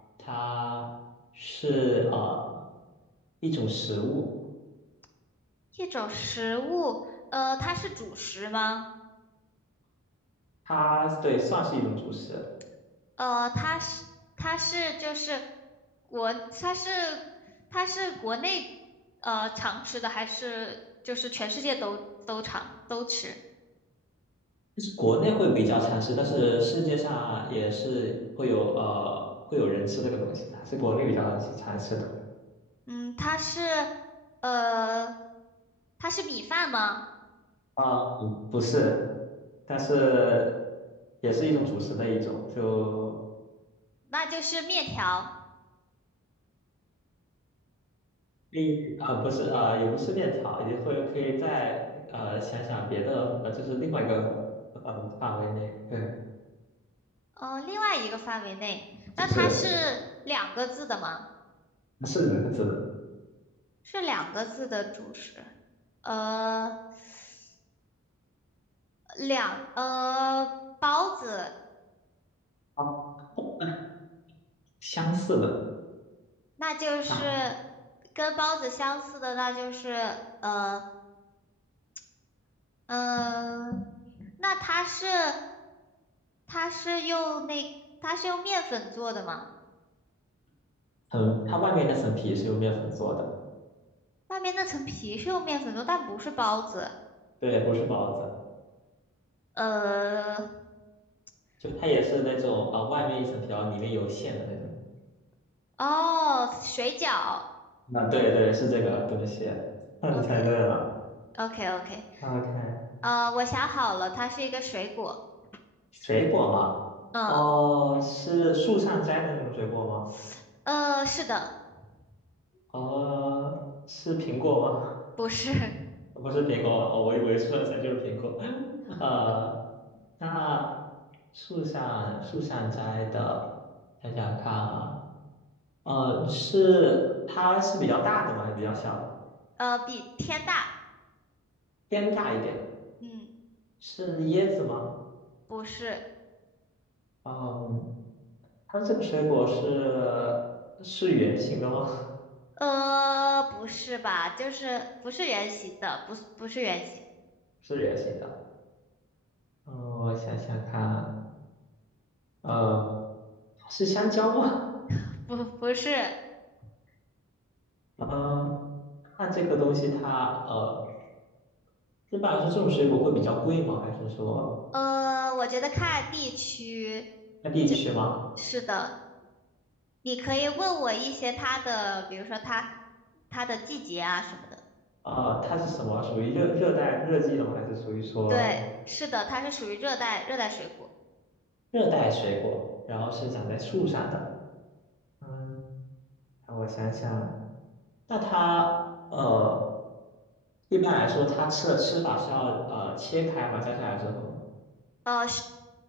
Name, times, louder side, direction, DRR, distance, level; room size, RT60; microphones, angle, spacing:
voice 1, 0.2-0.8 1.3-2.6 3.4-4.2 10.7-12.4 24.8-32.1 37.8-39.0 39.7-40.5 41.2-43.1 48.5-54.4 54.8-56.1 59.3-59.5 62.0-62.8 72.8-72.9 73.6-73.7 74.8-75.5 77.1-77.2 91.1-93.2 97.4-98.1 101.6-104.7 107.9-109.6 110.0-110.8 112.2-112.8 116.0-116.7 117.3-120.0 122.7-123.6 123.9-125.0 126.2-129.5 130.2-130.7 131.3-133.4 134.0-134.9 135.9-137.0 137.3-139.0 141.9-142.6 143.8-144.8 147.2-147.8 148.7-150.4 150.8-152.0 157.6-158.2 159.7-161.1 162.4-162.8 163.6-164.6 168.1-168.5 169.2-170.8 172.1-174.5 177.4-178.1 185.0-188.5 191.7-192.6 192.9-194.2 195.2-195.6 196.5-197.3 198.1-198.7 199.1-199.6 200.7-204.4, equal, 30° left, 0 dB, 1.1 m, -27 dB
voice 2, 5.7-6.9 7.3-8.9 13.2-14.0 14.4-15.4 16.1-17.2 17.7-18.6 19.2-20.8 21.0-22.0 22.3-23.3 32.9-33.9 34.4-35.1 36.0-37.0 44.1-45.3 57.4-58.8 59.1-60.0 60.3-61.3 63.9-65.5 66.0-66.8 67.0-67.5 69.1-70.5 70.8-71.5 76.6-77.5 78.2-80.2 80.4-80.8 82.9-83.9 84.2-85.3 86.5-87.6 88.0-89.4 94.3-96.9 99.6-100.5 105.8-107.4 110.1-110.4 111.4-112.3 113.0-115.2 117.1-117.4 120.1-121.5 125.2-125.7 128.9-129.4 139.6-140.7 143.0-143.3 145.5-146.0 152.6-156.9 164.9-166.1 174.7-177.0 177.7-177.8 178.4-178.9 180.0-182.6 183.3-184.5 188.3-188.6 188.9-190.7 205.1-205.4, left 2 dB, 10° left, 6 dB, 0.4 m, -30 dB
7.9 x 4.8 x 3.2 m, 1.2 s
head